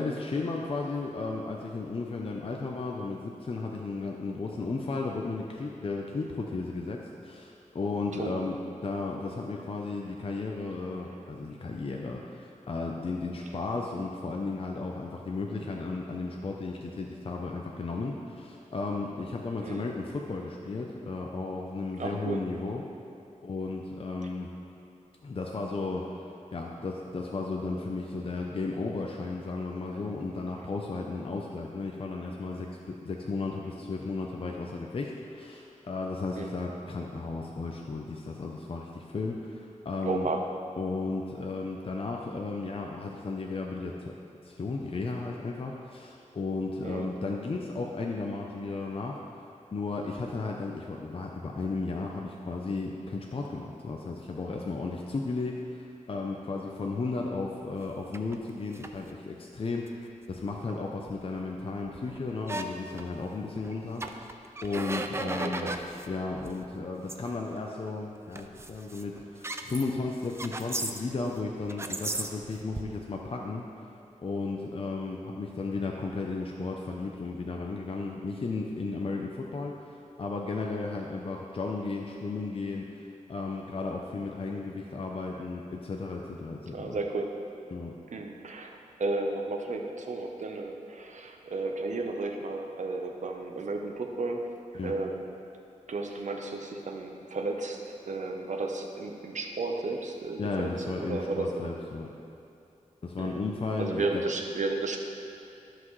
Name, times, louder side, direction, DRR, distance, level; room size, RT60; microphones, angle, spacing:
voice 1, 0.0-8.6 8.8-22.8 23.4-24.5 25.2-40.3 40.8-44.1 44.4-49.2 49.7-65.7 66.1-73.9 74.2-87.0 87.7-87.9 94.7-94.9 100.4-102.1 103.0-104.2, left 3 dB, 45° left, 0 dB, 0.6 m, -34 dB
voice 2, 22.0-22.4 36.4-36.6 40.1-40.4 46.8-47.1 65.3-65.8 86.7-87.3 88.1-94.4 94.8-95.4 95.9-101.7 103.2-103.4 103.8-105.0, right 3 dB, 65° right, 2 dB, 0.8 m, -33 dB
sound 1, 58.1-59.0 59.9-60.0 60.4-60.6 61.1-61.2 61.4-61.5 61.9-62.6 63.0-63.2 63.6-63.7 64.0-66.1 66.4-66.7 67.1-67.2 67.7-68.0 68.3-71.4 71.6-72.8, right 2 dB, 20° right, 0.5 m, -36 dB
13.0 x 5.9 x 3.2 m, 2.7 s
wide cardioid pair, 95°, 14 cm